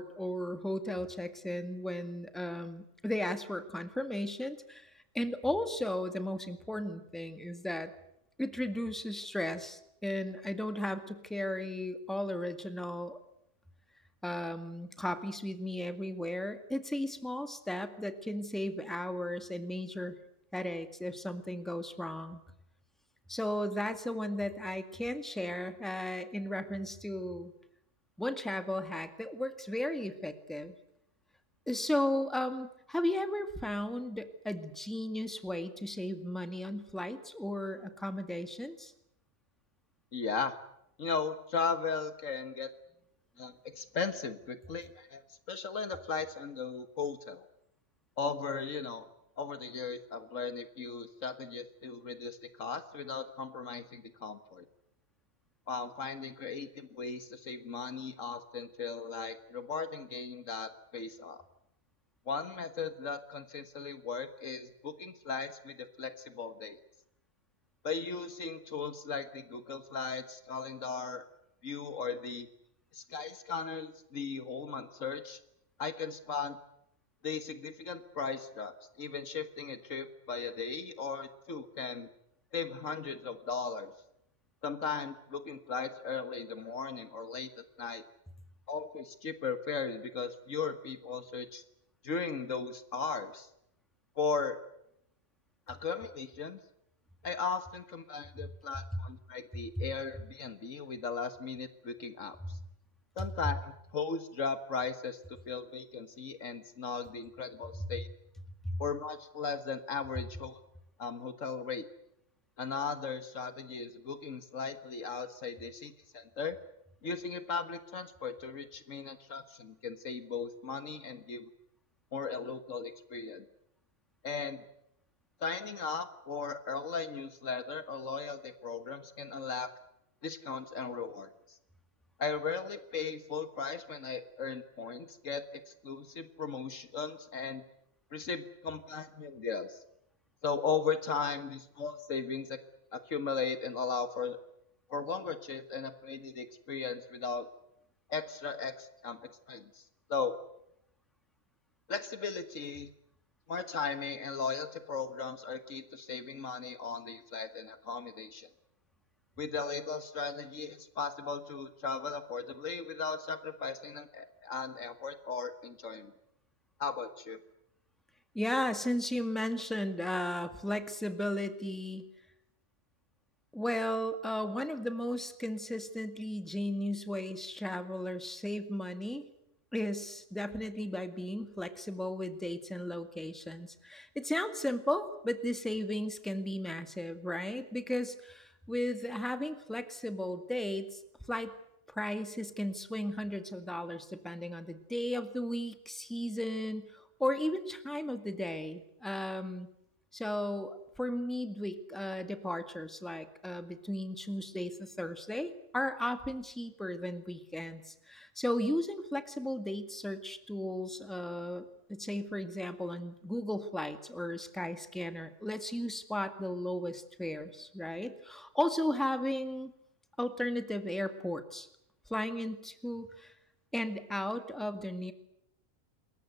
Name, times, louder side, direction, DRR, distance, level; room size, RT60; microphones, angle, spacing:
voice 1, 0.0-7.9 8.4-13.2 14.2-20.1 20.5-22.4 23.3-27.5 28.2-30.7 31.7-38.9 108.6-108.7 168.3-172.0 173.5-179.2 179.7-191.0 191.3-191.5 191.9-199.7 200.1-219.7 220.2-221.7 222.1-223.3 223.7-225.1, left 1 dB, ahead, 8 dB, 2.0 m, -35 dB
voice 2, 40.1-40.5 41.0-42.7 43.4-45.2 45.5-47.5 48.2-49.1 49.4-54.7 55.7-61.4 62.3-66.8 67.8-71.3 71.6-72.5 72.9-75.4 75.8-76.6 77.2-82.1 82.5-83.9 84.6-88.0 88.7-91.6 92.0-93.5 94.2-94.6 95.7-96.6 97.2-102.6 103.2-108.1 108.8-110.6 111.0-111.8 112.6-116.6 117.0-121.5 122.1-123.4 124.2-124.6 125.4-129.7 130.2-131.3 132.2-137.6 138.1-139.8 140.4-142.6 142.9-144.4 144.9-147.5 148.1-149.8 150.1-150.4 151.9-152.9 153.5-158.5 159.4-166.1 166.8-167.4, left 5 dB, 70° left, 11 dB, 1.8 m, -37 dB
27.5 x 22.0 x 8.0 m, 0.78 s
omnidirectional pair, 1.4 m